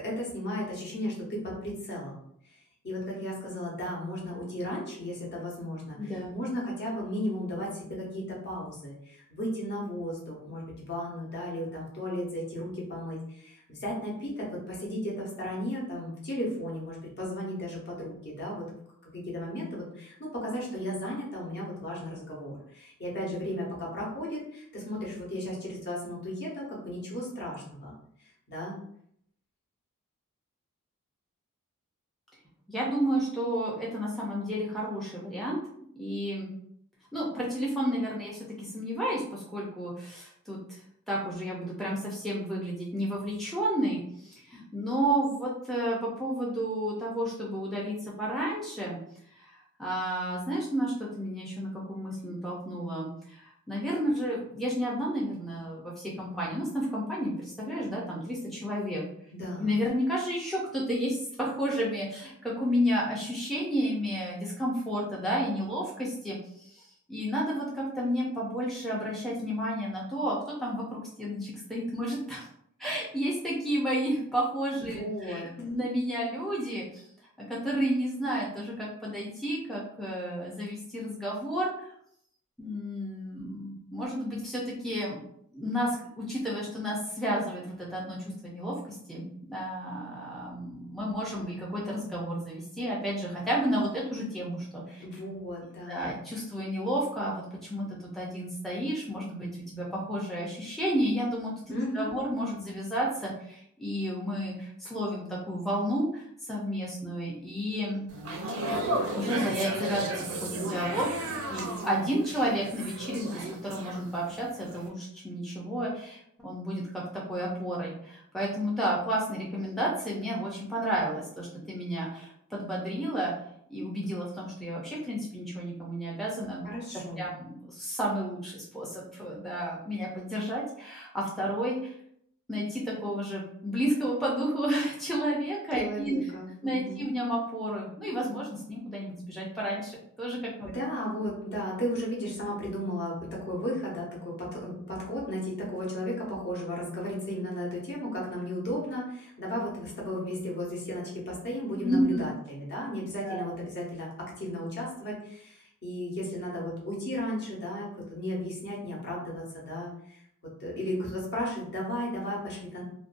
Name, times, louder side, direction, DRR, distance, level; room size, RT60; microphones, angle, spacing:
voice 1, 0.0-2.2 2.8-18.7 19.1-27.9 28.5-28.8 59.3-59.8 74.8-75.5 95.0-96.1 101.7-102.2 126.6-127.4 135.7-137.1 140.6-160.2 160.6-162.8, equal, 50° left, -4 dB, 0.9 m, -35 dB
voice 2, 6.0-6.3 32.7-35.6 36.0-36.5 37.1-40.8 41.1-49.0 49.3-59.0 59.6-72.5 72.8-77.1 77.5-81.9 82.6-85.2 85.5-95.0 95.9-108.1 109.1-111.1 111.5-123.3 123.7-126.7 127.2-131.9 132.5-136.2 136.6-140.7 151.8-152.3 153.3-153.5, equal, ahead, -6 dB, 0.4 m, -32 dB
sound 1, 108.1-114.3 114.6-114.9, right 1 dB, 70° right, 0.5 m, -34 dB
2.5 x 2.2 x 2.5 m, 0.68 s
head